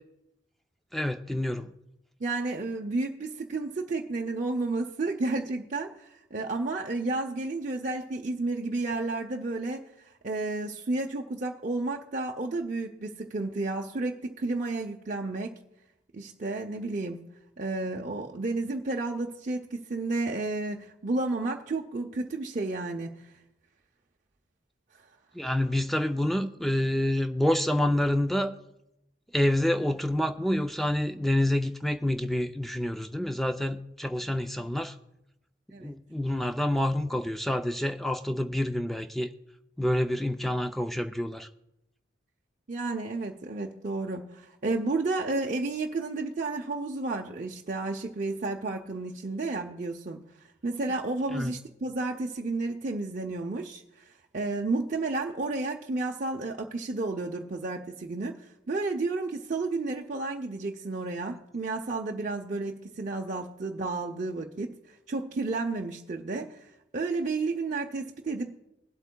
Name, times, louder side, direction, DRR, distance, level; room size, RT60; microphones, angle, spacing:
voice 1, 0.9-1.7 25.3-28.5 29.3-35.0 35.8-39.3 39.8-41.5 51.3-51.5, left 1 dB, ahead, 7 dB, 0.4 m, -27 dB
voice 2, 2.2-9.8 10.2-15.6 16.1-17.2 17.6-23.1 35.7-36.0 42.7-50.2 50.6-53.8 54.3-58.4 58.7-64.7 65.1-66.6 66.9-68.6, right 3 dB, 45° right, 0 dB, 0.6 m, -31 dB
21.5 x 8.1 x 2.3 m, 0.87 s
head